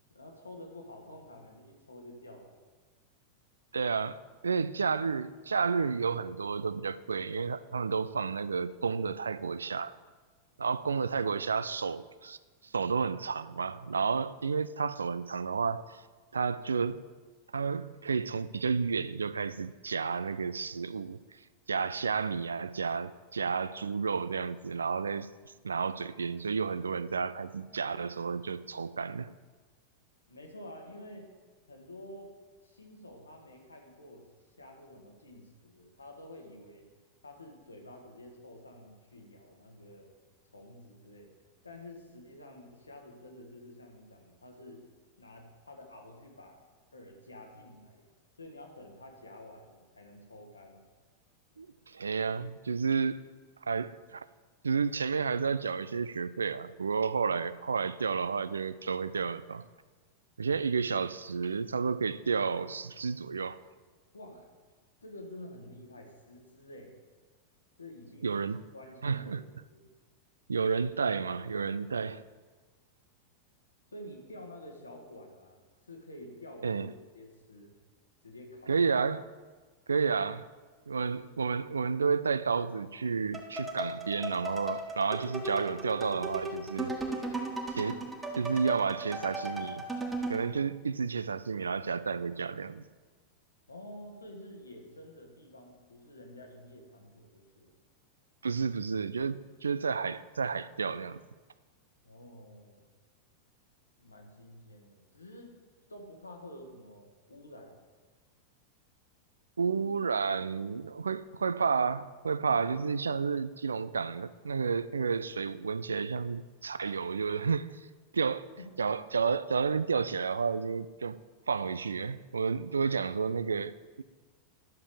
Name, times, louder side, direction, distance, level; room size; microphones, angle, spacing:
voice 1, 0.1-2.5 10.8-11.2 30.3-31.3 31.7-32.3 32.6-34.2 34.6-36.9 37.2-40.1 40.5-41.3 41.6-46.6 46.9-48.0 48.4-50.8 64.1-64.5 65.0-66.9 67.8-68.4 68.7-69.4 69.7-69.9 73.9-77.7 78.2-79.0 93.7-97.7 102.0-102.9 104.0-105.5 105.9-107.8 118.6-118.8, left 1 dB, 80° left, 1.7 m, -49 dB
voice 2, 3.7-10.0 10.6-12.4 12.7-16.0 16.3-17.0 17.5-21.2 21.7-25.3 25.6-29.3 51.6-53.2 53.6-54.3 54.6-59.6 60.4-63.6 68.2-68.6 69.0-69.4 70.5-72.2 76.6-76.9 78.7-79.2 79.9-80.4 80.9-87.0 87.8-88.0 88.4-89.9 90.3-92.8 98.4-101.2 109.6-117.9 118.1-118.4 118.8-121.2 121.5-123.7, right 5 dB, 75° right, 0.3 m, -31 dB
sound 1, 83.3-90.5, right 2 dB, 10° right, 1.5 m, -37 dB
11.5 x 6.9 x 4.9 m
figure-of-eight pair, 90°, 0 cm